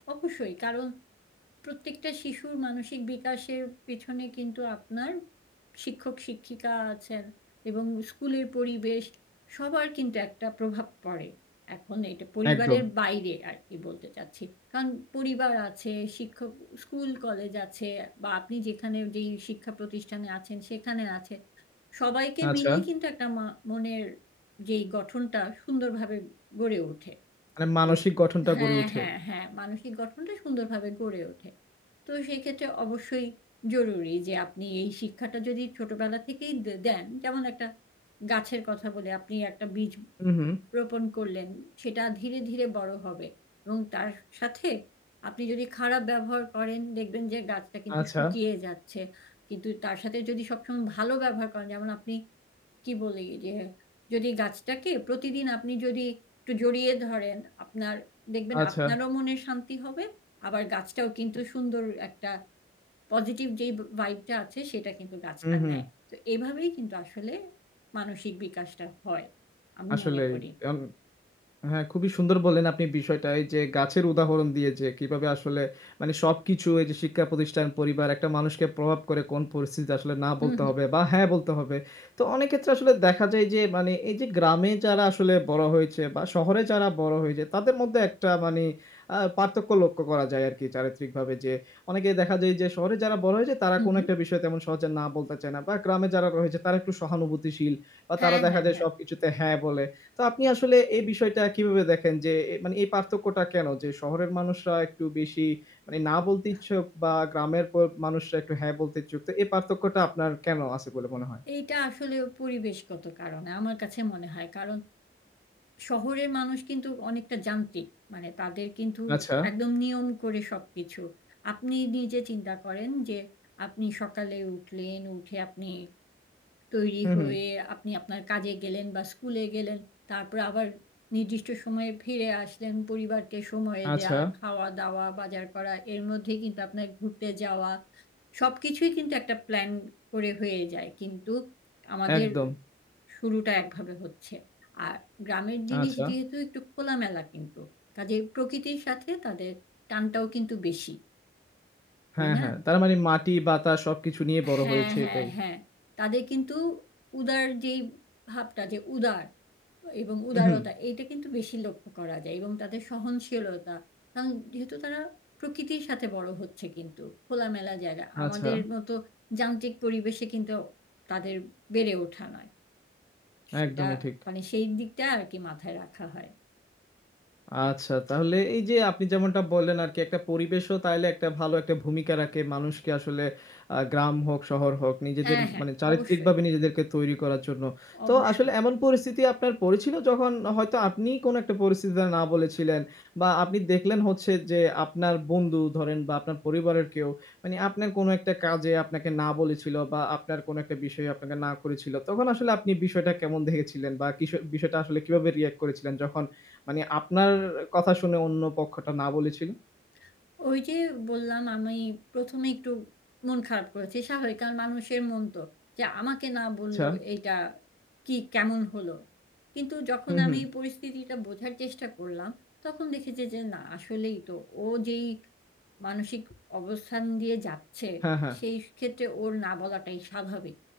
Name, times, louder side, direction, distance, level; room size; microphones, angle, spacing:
voice 1, 0.1-0.9 1.6-5.2 5.8-7.3 7.6-9.1 9.5-11.3 11.7-21.4 21.9-24.2 24.6-27.1 27.8-28.0 28.4-31.3 32.1-33.3 33.6-37.7 38.2-40.1 40.7-43.3 43.7-44.8 45.2-52.2 52.8-53.7 54.1-56.1 56.5-57.5 57.7-60.1 60.4-62.4 63.1-65.8 66.3-67.5 67.9-69.3 69.8-70.5 80.4-80.7 93.8-94.1 98.2-98.8 111.5-114.8 115.8-117.8 118.1-121.1 121.4-123.3 123.6-125.9 126.7-129.8 130.1-130.8 131.1-137.8 138.3-141.4 141.8-142.5 143.1-144.4 144.8-147.7 148.0-149.6 149.9-151.0 152.2-152.5 154.4-155.6 156.0-156.8 157.1-158.0 158.3-159.3 159.8-163.8 164.1-165.1 165.4-169.0 169.3-170.7 171.1-172.5 173.5-176.3 185.2-186.3 187.9-188.5 210.0-210.1 210.4-212.9 213.2-215.5 215.8-217.5 218.1-219.0 219.6-222.3 222.6-225.2 225.8-226.2 226.5-228.0 228.3-230.5, left 2 dB, 55° left, 0.8 m, -32 dB
voice 2, 12.4-12.8 22.4-22.8 27.6-29.1 40.2-40.6 47.9-48.3 58.5-58.9 65.4-65.8 69.9-70.9 71.6-111.4 119.1-119.5 127.0-127.4 133.8-134.3 142.1-142.5 145.7-146.1 152.1-155.3 160.3-160.6 168.2-168.6 173.5-174.1 177.5-209.6 216.7-217.0 220.1-220.4 228.0-228.4, left 2 dB, 20° left, 0.3 m, -26 dB
9.1 x 7.3 x 2.4 m
head